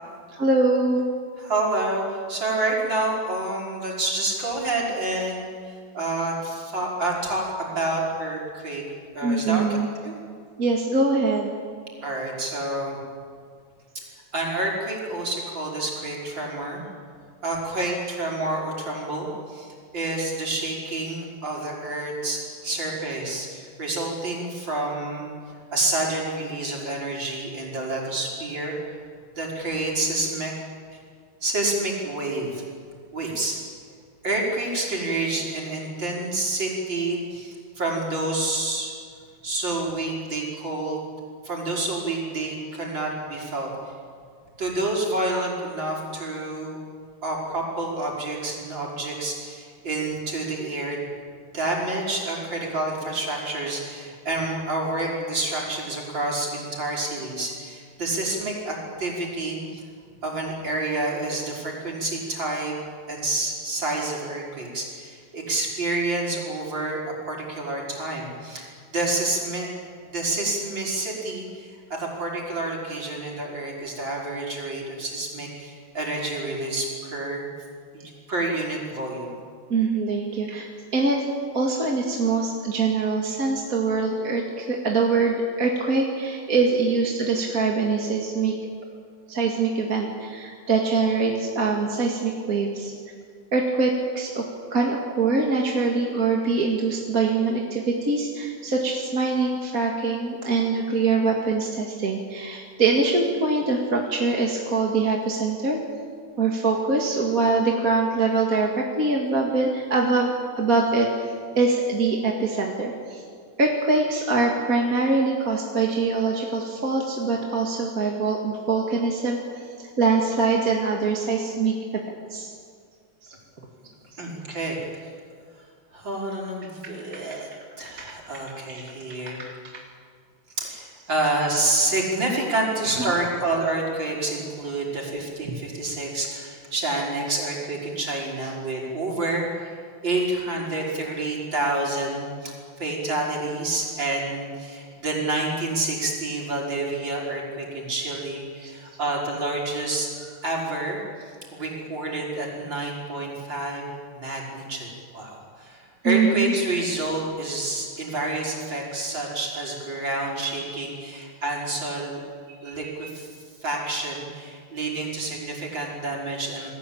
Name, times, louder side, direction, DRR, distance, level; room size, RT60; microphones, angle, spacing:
voice 1, 0.3-1.0 9.2-9.9 10.6-11.6 79.7-81.2 81.5-88.5 89.3-92.9 93.5-94.4 94.7-105.8 106.4-113.2 113.6-119.7 120.0-122.0 122.3-122.5 128.0-128.1 128.7-128.8 129.3-129.8 132.9-133.2 135.5-135.6 148.6-148.7 156.0-156.5 162.6-162.7, right 3 dB, 45° right, 0 dB, 2.6 m, -23 dB
voice 2, 1.4-8.8 9.1-10.1 12.0-13.0 14.3-16.9 17.4-25.3 25.7-28.7 29.4-30.5 31.4-32.6 33.1-33.6 34.2-38.9 39.4-41.1 41.4-43.7 44.6-46.8 47.2-51.0 51.5-59.8 60.2-62.7 63.1-69.7 70.0-77.5 77.9-79.3 124.2-125.1 125.9-127.5 127.8-129.4 130.6-139.8 140.0-150.1 150.4-153.8 154.1-154.9 155.1-162.2 162.6-163.3 163.6-166.7, right 2 dB, 65° right, -2 dB, 6.1 m, -28 dB
29.0 x 20.5 x 8.7 m, 2.1 s
omnidirectional pair, 2.2 m